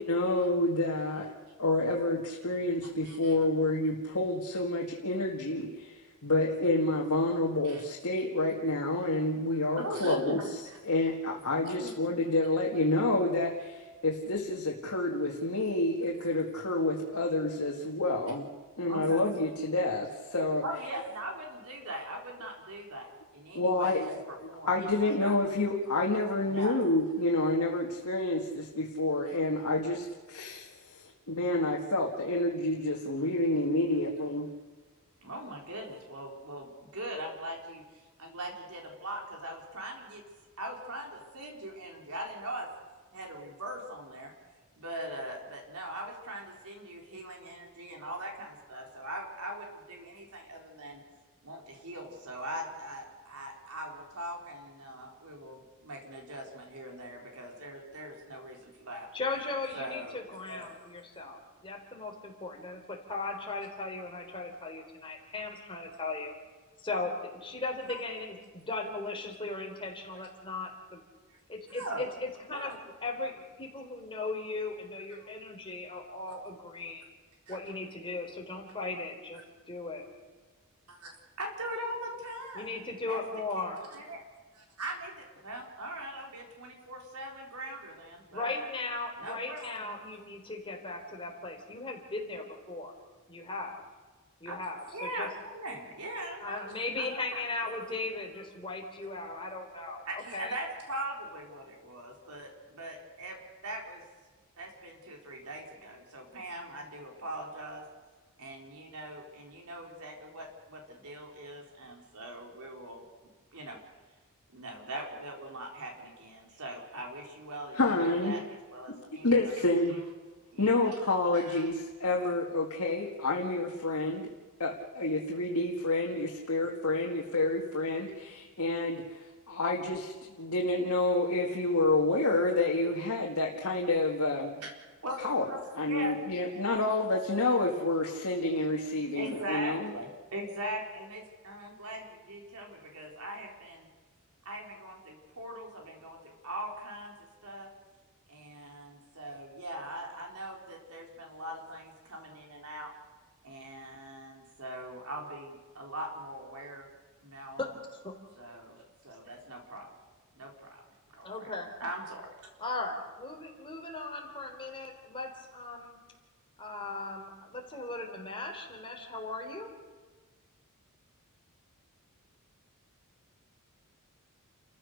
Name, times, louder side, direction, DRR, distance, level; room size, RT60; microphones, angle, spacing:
voice 1, 0.0-1.3 1.6-10.4 10.8-18.5 18.8-20.6 23.5-24.1 24.7-34.5 117.8-118.4 118.9-119.9 120.6-124.3 124.6-129.0 129.5-134.6 135.2-135.5 135.8-139.9, left 2 dB, 80° left, -1 dB, 2.0 m, -29 dB
voice 2, 2.8-3.4 7.6-7.8 9.7-10.8 11.8-11.9 16.2-16.3 18.9-19.2 20.6-25.4 26.5-26.8 29.3-29.4 35.2-40.2 40.6-42.7 43.1-44.3 44.8-51.0 51.4-59.1 59.7-60.2 60.5-60.7 67.9-68.0 71.3-71.4 71.6-72.1 72.5-72.8 75.2-75.3 77.5-77.6 80.9-81.1 81.4-82.7 83.1-83.2 83.5-84.2 84.5-88.7 89.2-90.0 94.4-94.6 94.9-98.0 100.0-103.4 103.6-104.0 104.6-107.8 108.4-113.1 113.5-113.8 114.5-119.5 119.9-120.0 120.5-121.6 134.6-134.7 135.0-136.1 139.1-143.9 144.4-147.1 147.4-147.7 148.3-152.9 153.4-156.8 157.2-157.7 158.4-159.9 160.4-160.8 161.1-161.5 161.8-162.3, right 1 dB, 85° right, 1 dB, 4.1 m, -41 dB
voice 3, 59.1-66.3 66.8-71.0 71.5-77.0 77.5-80.0 82.5-83.8 88.3-92.9 93.3-93.8 94.4-95.3 96.4-100.5 157.6-157.7 158.0-158.1 161.2-161.8 162.6-166.0 166.6-169.7, left 3 dB, 25° left, 1 dB, 3.8 m, -37 dB
29.5 x 15.0 x 6.6 m, 1.4 s
head